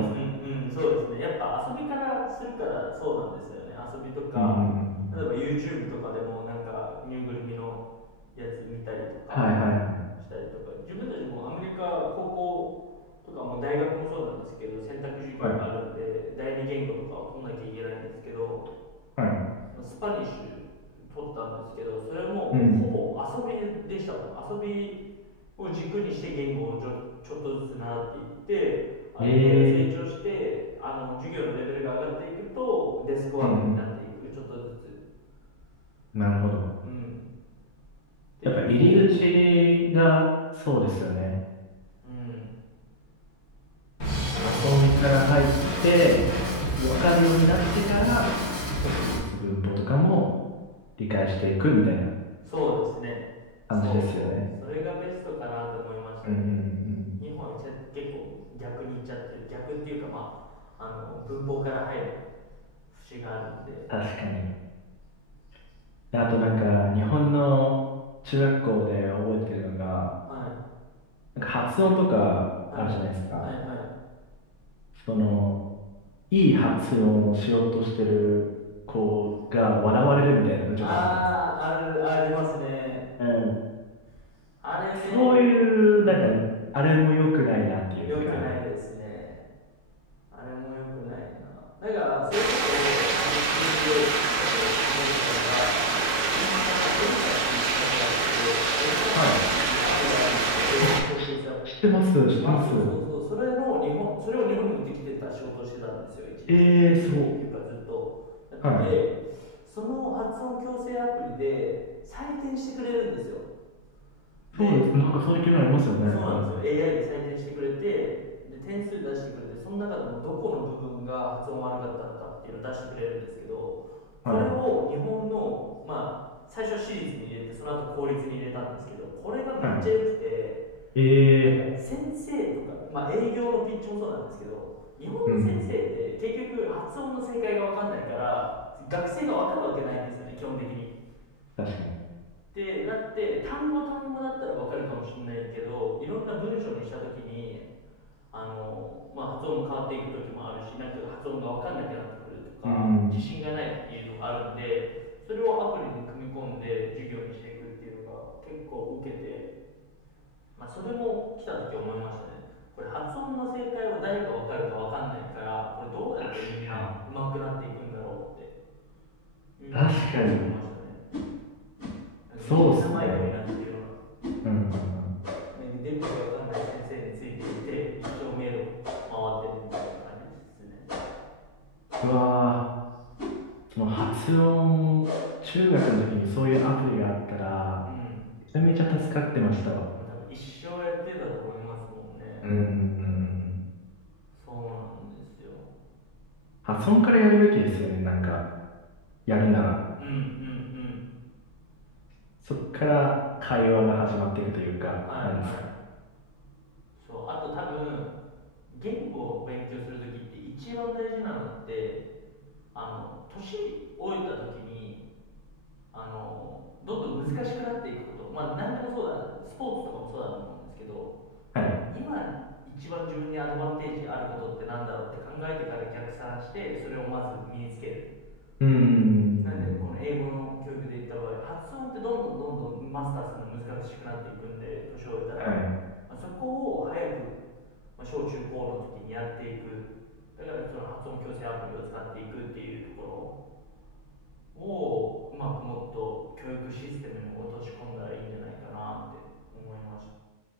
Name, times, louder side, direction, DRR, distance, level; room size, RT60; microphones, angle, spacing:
voice 1, 0.0-4.6 5.1-7.8 8.4-9.6 10.3-12.6 13.3-18.6 19.7-20.6 21.3-24.9 25.6-26.9 27.2-28.7 29.1-34.9 36.8-37.1 38.4-39.2 42.0-42.5 44.5-44.7 52.5-53.2 53.8-54.3 54.6-56.5 57.2-58.3 58.6-60.2 60.8-62.1 63.1-63.8 70.3-70.5 72.7-72.9 73.4-73.9 80.8-83.0 84.6-85.3 86.0-86.4 88.0-89.3 90.4-91.5 91.8-94.1 94.3-95.8 96.3-101.5 102.4-106.5 107.0-108.0 108.6-109.1 109.8-111.8 112.1-113.4 114.5-114.8 116.1-118.2 118.4-122.1 122.4-123.7 124.2-126.1 126.5-130.5 131.4-134.7 135.0-138.4 138.8-140.8 142.5-147.6 148.3-154.8 155.3-159.4 160.6-161.2 161.5-162.4 162.8-168.5 169.6-170.9 172.3-173.9 175.5-178.6 179.1-180.3 180.6-180.7 187.8-188.2 189.9-192.4 194.5-195.6 200.0-201.0 205.0-205.7 207.1-208.0 208.7-212.0 212.7-214.9 215.9-216.5 216.8-219.3 219.6-221.1 221.6-222.3 222.8-228.0 229.4-235.5 236.2-237.3 238.0-239.8 240.4-243.3 244.6-249.2 249.5-250.1, left 2 dB, 85° left, -7 dB, 2.0 m, -32 dB
voice 2, 4.4-5.2 9.3-10.0 15.4-15.6 19.2-19.4 22.5-22.8 29.2-29.7 33.4-33.8 36.1-36.7 38.4-40.3 40.6-41.3 44.4-45.5 45.8-46.2 46.8-48.3 48.8-50.3 51.0-52.1 53.7-54.4 56.2-57.1 63.9-64.5 66.1-67.8 68.2-70.1 71.4-72.4 72.8-73.5 75.1-75.5 76.3-78.4 78.9-81.2 83.2-83.6 85.1-86.4 86.7-88.4 99.2-99.3 101.2-101.3 101.8-102.9 106.5-107.3 108.6-108.8 114.6-116.5 124.2-124.4 129.6-129.8 131.0-131.5 135.3-135.6 141.6-141.9 152.6-153.2 166.2-166.8 169.7-170.4 172.4-173.2 174.4-175.1 182.0-182.6 183.8-185.1 185.4-187.8 188.5-189.9 192.4-193.6 196.6-198.4 199.3-199.8 202.5-203.1 203.4-205.0 205.2-205.4 221.5-221.7 228.6-229.9 235.4-235.7, left 1 dB, 65° left, -2 dB, 1.0 m, -22 dB
Drum kit, 44.0-49.2, equal, 40° left, 1.1 m, -28 dB
sound 1, 92.3-101.0, right 4 dB, 65° right, 0.8 m, -25 dB
sound 2, 170.2-170.4 171.1-171.4 171.8-172.1 172.6-172.7 173.4-173.7 174.2-174.4 174.7-174.8 175.2-175.6 176.0-176.9 177.4-177.7 178.0-178.3 178.8-179.1 179.7-180.1 180.9-181.2 181.9-182.3 183.2-183.5 183.9-184.2 185.0-185.3 185.7-186.1 186.5-186.8, left 2 dB, 20° left, 0.5 m, -34 dB
5.0 x 2.2 x 4.7 m, 1.3 s
omnidirectional pair, 1.6 m